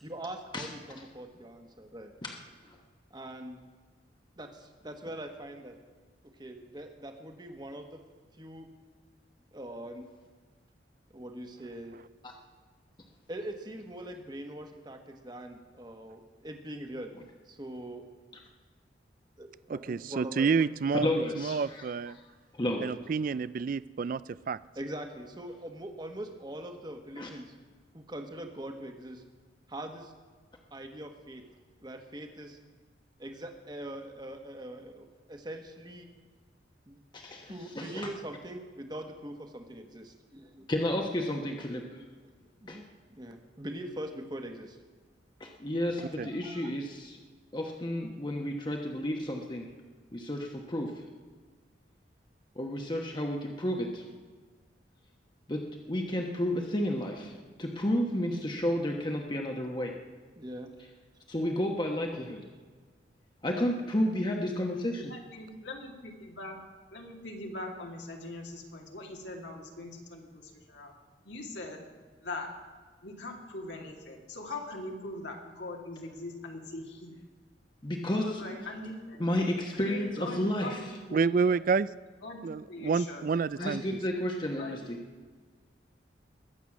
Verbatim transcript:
You ask how you come about your answer, right? And that's that's where I find that, okay, that, that would be one of the few, uh, what do you say, it, it seems more like brainwashing tactics than uh, it being real. So, okay, so to you it's more, Hello. it's more of a, an opinion, a belief, but not a fact. Exactly. So almost all of the religions who consider God to exist have this idea of faith, where faith is exa uh, uh, uh, essentially to believe in something without the proof of something exists. Can I ask you something, Philip? Yeah. Believe first before it exists. Yes, okay. But the issue is often when we try to believe something, we search for proof, or we search how we can prove it. But we can't prove a thing in life. To prove means to show there cannot be another way. Yeah. So we go by likelihood. I can't prove we have this conversation. Let me, let me piggyback. Let me piggyback on Mister Genius's point. What you said now is going to turn the conversation around. You said that we can't prove anything. So how can we prove that God is exists and it's a He? Because my experience of life. Wait, wait, wait, guys. One, one at a time. Please do the question, honestly.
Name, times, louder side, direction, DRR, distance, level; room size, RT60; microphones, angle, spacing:
voice 1, 0.0-2.1 3.1-3.6 4.4-5.8 6.2-8.0 8.3-8.7 9.5-10.0 11.1-12.0 13.3-17.2 17.5-18.0 19.4-20.7 24.7-27.5 27.9-29.2 29.7-30.1 30.7-31.4 31.8-32.6 33.2-36.1 36.9-37.0 37.5-40.7 42.0-42.1 42.6-42.9 43.2-44.8 46.0-46.7 60.3-60.9, right 1 dB, 25° right, 5 dB, 1.4 m, -42 dB
voice 2, 19.7-21.1 21.4-22.2 22.8-24.2 24.5-24.6 46.2-46.3 81.1-81.9 82.4-84.0, right 5 dB, 50° right, 18 dB, 0.3 m, -28 dB
voice 3, 21.0-21.8 22.5-22.8 27.2-27.3 37.1-38.1 40.7-41.8 42.7-42.8 45.4-47.2 47.5-49.7 50.1-50.9 52.5-54.1 55.5-59.9 61.3-62.5 63.4-65.1 77.8-78.4 79.2-80.8 83.6-85.0, left 1 dB, 25° left, 1 dB, 1.1 m, -31 dB
voice 4, 64.6-66.6 66.9-71.0 71.2-71.9 72.2-72.5 73.0-77.2 78.2-79.2 79.7-81.6 82.2-82.4 82.7-83.8 84.6-84.7, left 2 dB, 75° left, 1 dB, 2.2 m, -42 dB
21.0 x 8.2 x 6.1 m, 1.5 s
head